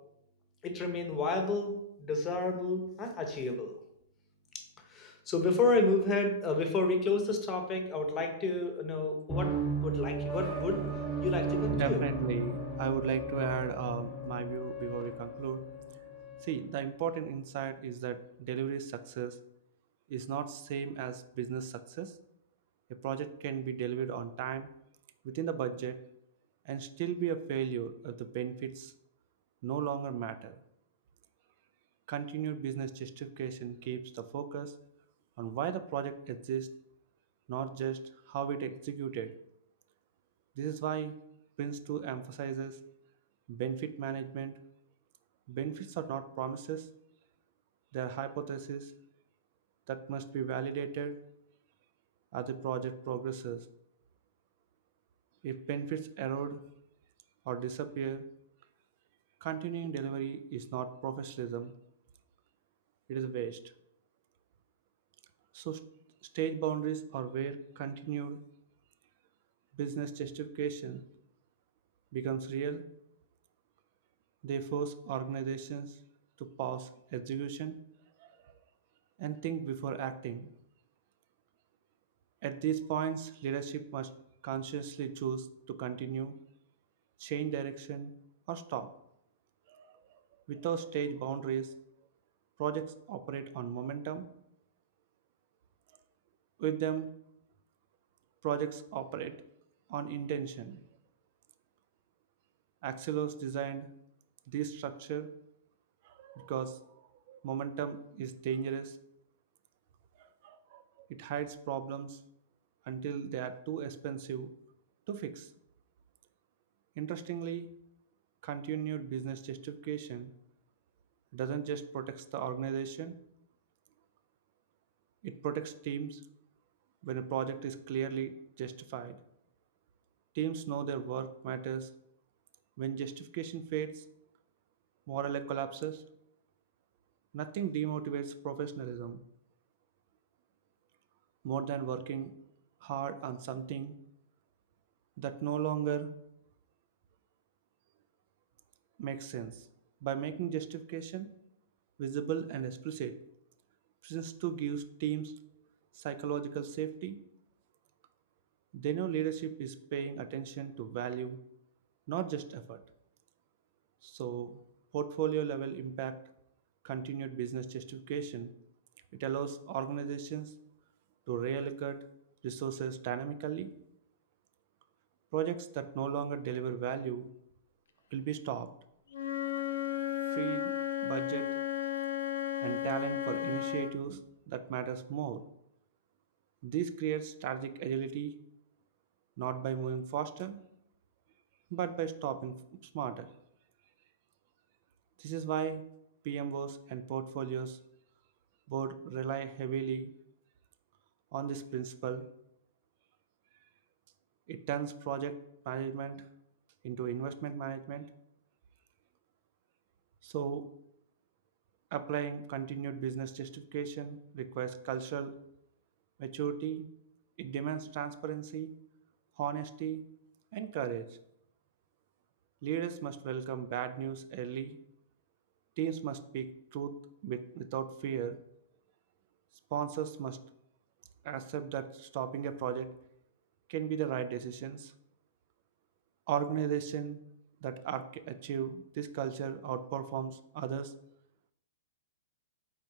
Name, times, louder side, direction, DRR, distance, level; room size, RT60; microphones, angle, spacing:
voice 1, 0.6-3.7 4.9-9.5 9.8-10.8 11.2-12.0, left 3 dB, 25° left, 4 dB, 0.8 m, -30 dB
sound 1, 9.3-16.6, right 2 dB, ahead, 1.2 m, -35 dB
voice 2, 11.8-15.6 16.4-19.4 20.1-22.1 23.0-24.7 25.2-26.0 26.7-28.9 29.6-30.5 32.1-34.7 35.4-36.7 37.5-38.0 38.3-39.3 40.6-41.2 41.6-42.8 43.5-44.6 45.5-46.9 47.9-48.9 49.9-51.2 52.3-53.6 55.4-56.6 57.5-58.2 59.4-61.7 63.1-63.6 65.5-65.8 66.3-68.4 69.7-71.0 72.1-72.8 74.4-76.0 76.4-77.8 78.2-78.3 79.2-80.5 82.4-84.1 84.4-86.3 87.2-88.1 88.5-88.9 89.7-90.0 90.5-91.7 92.6-94.3 96.6-97.1 98.4-99.4 99.9-100.8 102.8-103.9 104.5-105.3 106.1-106.8 107.3-109.0 110.2-112.2 112.9-114.5 115.1-115.5 117.0-117.7 118.4-120.3 121.3-123.1 125.2-126.2 127.0-129.2 130.3-131.9 132.8-134.0 135.1-136.0 137.3-139.2 141.4-142.3 142.8-143.9 145.2-146.1 149.0-149.7 150.0-151.3 152.0-153.1 154.0-155.3 155.9-157.2 158.7-161.4 162.1-162.8 164.0-164.6 164.9-166.2 166.8-168.5 169.1-170.5 171.3-172.0 172.4-173.7 175.3-177.3 178.1-178.7 180.3-180.6 181.0-181.5 182.6-185.4 186.6-188.3 189.4-190.6 191.7-192.6 192.9-193.3 195.2-195.8 196.2-197.8 198.7-200.1 201.3-202.3 204.5-205.3 205.7-206.2 206.8-208.1 210.2-210.7 211.9-215.3 216.2-216.9 217.4-218.7 219.4-220.0 220.5-221.1 222.6-224.8 225.8-226.9 227.2-228.4 229.7-230.4 231.2-232.9 233.7-234.9 236.3-237.2 237.6-240.9, right 9 dB, 50° right, 11 dB, 0.3 m, -36 dB
Wind instrument woodwind instrument, 179.1-183.9, left 12 dB, 70° left, 0.4 m, -34 dB
4.5 x 3.5 x 2.7 m, 0.75 s
hypercardioid pair, 115°, 0 cm